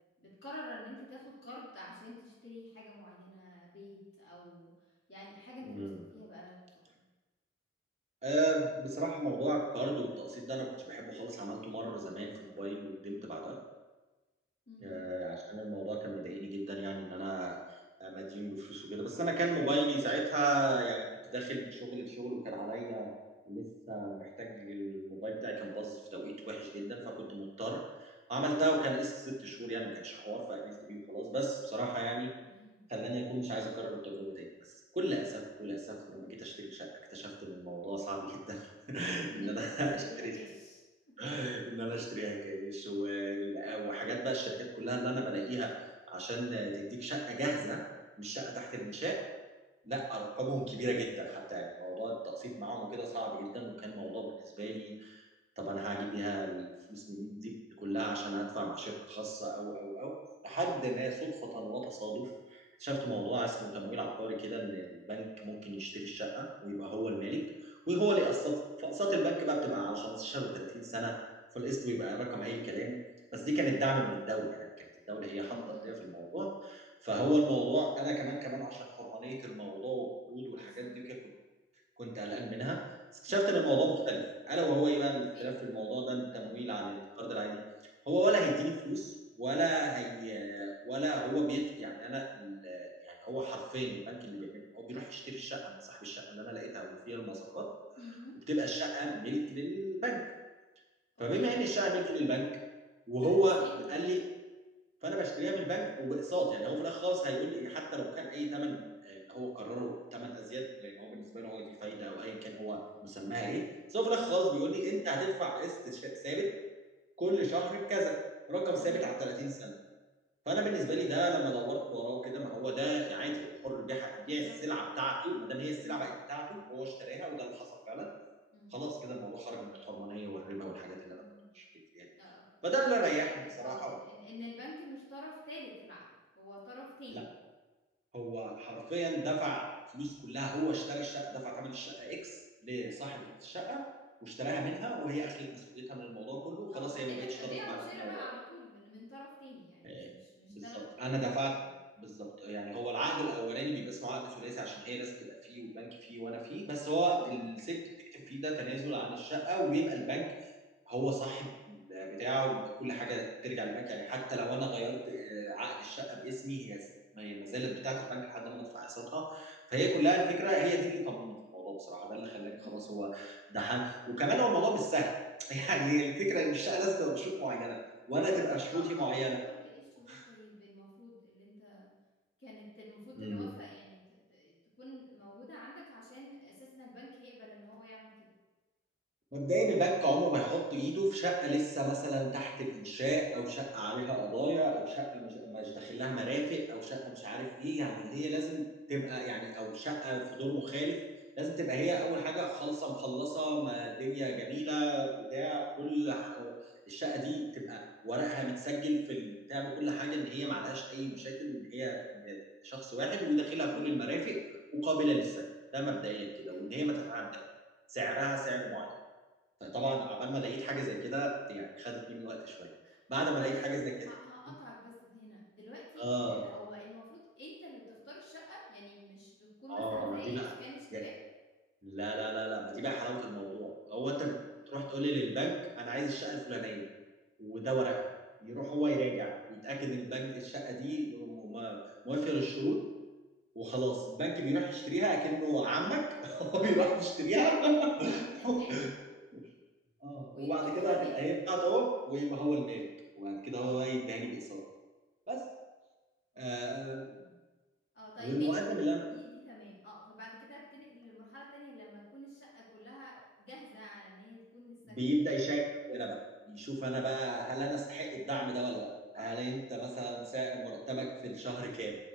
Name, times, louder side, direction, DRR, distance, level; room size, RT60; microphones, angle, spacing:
voice 1, 0.2-4.7 5.1-6.6 14.7-15.1 32.4-32.8 36.2-36.3 39.3-40.8 75.5-75.9 80.5-80.9 83.3-83.6 85.3-85.4 86.4-86.5 98.0-98.3 101.3-101.6 103.2-104.1 114.2-114.4 118.8-119.1 124.3-124.5 125.8-126.1 128.5-128.8 131.1-131.5 132.2-132.4 133.0-137.3 146.7-151.1 157.2-157.5 172.3-172.9 178.3-181.9 182.4-188.3 201.9-202.3 213.7-214.1 216.5-217.0 222.8-223.6 223.9-231.1 234.0-234.9 246.5-247.0 247.3-248.8 250.3-251.2 253.5-253.9 256.3-256.6 256.9-257.4 257.9-258.5 258.8-265.2, left 1 dB, 65° left, -6 dB, 2.3 m, -49 dB
voice 2, 5.6-6.0 8.2-13.6 14.8-17.6 18.0-21.1 21.3-23.1 23.5-32.3 32.9-34.5 34.9-40.3 41.2-45.7 46.1-47.8 48.2-49.2 49.8-55.2 55.6-60.1 60.4-73.0 73.3-74.7 75.1-75.6 75.8-81.2 82.0-82.8 83.2-87.6 88.1-94.5 94.7-97.7 98.5-100.2 101.2-102.5 103.1-103.6 103.9-104.2 105.0-116.5 117.2-118.2 118.5-119.7 120.5-128.1 128.7-131.2 131.6-131.7 131.9-132.1 132.6-133.3 133.6-134.0 137.1-137.2 138.1-143.8 144.2-148.2 149.8-150.1 150.5-151.6 152.0-157.8 158.1-160.3 160.9-166.8 167.1-175.1 175.4-177.8 178.1-179.4 180.1-180.3 183.2-183.5 189.3-201.0 201.4-206.5 206.9-212.4 212.6-214.4 214.7-217.3 217.9-218.9 219.6-222.7 223.1-224.1 226.0-226.4 229.7-230.5 230.9-231.0 231.8-234.4 234.7-236.8 237.4-238.1 238.4-242.8 243.5-248.9 249.3-249.5 250.0-252.9 253.2-254.6 255.3-255.4 256.4-257.1 258.2-259.1 264.9-265.6 265.9-266.2 266.5-268.9 269.1-272.0, right 1 dB, 35° right, 0 dB, 1.2 m, -35 dB
10.5 x 3.8 x 4.6 m, 1.2 s
head